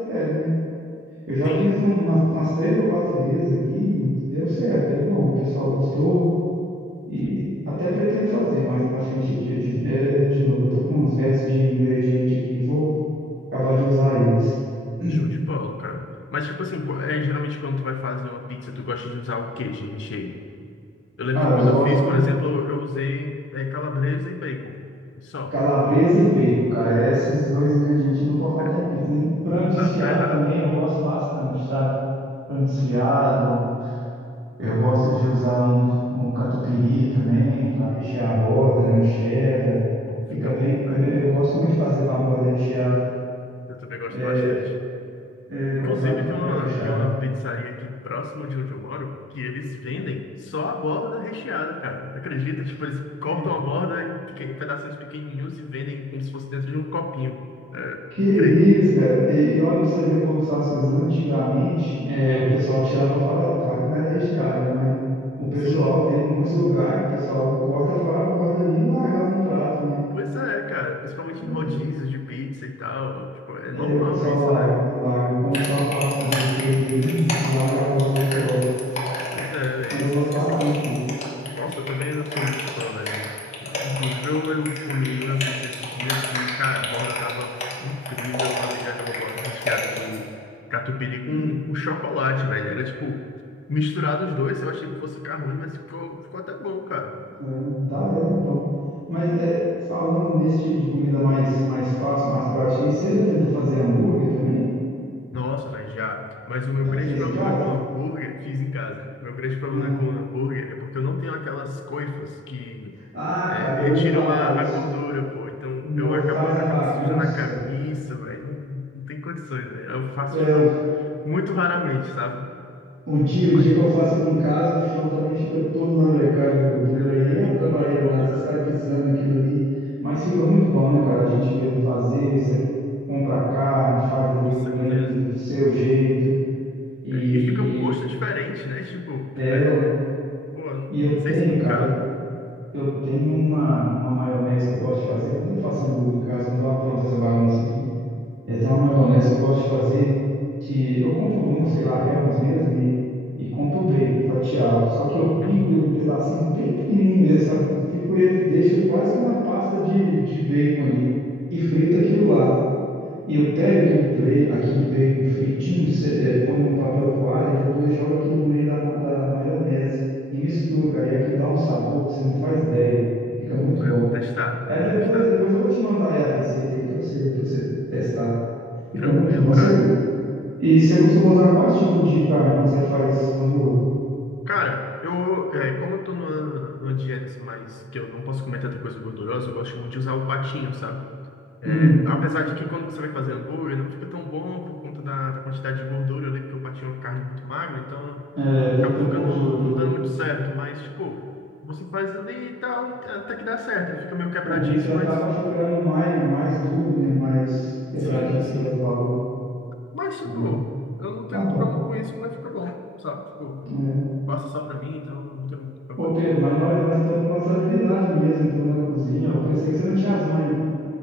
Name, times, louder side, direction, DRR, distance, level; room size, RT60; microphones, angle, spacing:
voice 1, 0.1-0.5 1.3-6.3 7.1-12.9 13.5-14.5 15.0-15.2 21.3-22.2 25.5-31.9 32.5-33.6 34.6-39.8 40.3-43.0 44.1-44.5 45.5-46.1 46.4-47.0 53.2-53.5 58.2-64.9 65.4-70.0 71.4-71.8 73.7-78.7 79.9-81.0 91.3-91.4 97.4-98.6 99.1-99.6 99.9-104.6 106.8-107.6 109.7-109.9 113.1-114.6 115.8-117.6 120.3-120.6 123.1-129.6 130.0-132.6 133.1-136.4 137.0-137.9 139.4-139.8 140.9-141.9 142.7-147.8 148.5-150.1 150.6-152.9 153.4-161.0 161.5-162.5 163.3-169.9 170.3-173.0 173.5-174.1 174.7-177.6 177.9-178.3 179.0-179.9 180.6-183.8 191.6-192.0 198.4-199.9 204.4-209.1 210.2-210.6 211.3-211.7 213.6-214.0 216.0-220.5, equal, 85° right, -11 dB, 2.0 m, -21 dB
voice 2, 1.4-1.8 15.1-20.4 21.2-24.8 25.1-25.5 28.6-28.8 29.4-30.6 32.7-33.1 40.1-41.1 43.7-44.7 45.8-57.4 57.7-58.7 65.6-66.1 70.1-74.8 79.3-80.6 81.2-83.3 83.6-90.3 90.7-93.3 93.7-97.2 105.3-113.0 113.5-120.8 121.2-122.5 123.5-123.7 126.9-128.6 134.4-135.3 137.1-139.9 140.6-142.1 155.4-155.8 173.5-175.3 179.0-179.8 184.5-191.1 191.6-198.3 198.8-201.3 201.6-205.2 208.1-208.8 209.9-213.7 214.3-216.2, left 4 dB, 80° left, 7 dB, 0.5 m, -29 dB
sound 1, 75.5-90.2, left 2 dB, 40° left, 1.1 m, -29 dB
7.8 x 5.2 x 5.7 m, 2.4 s
head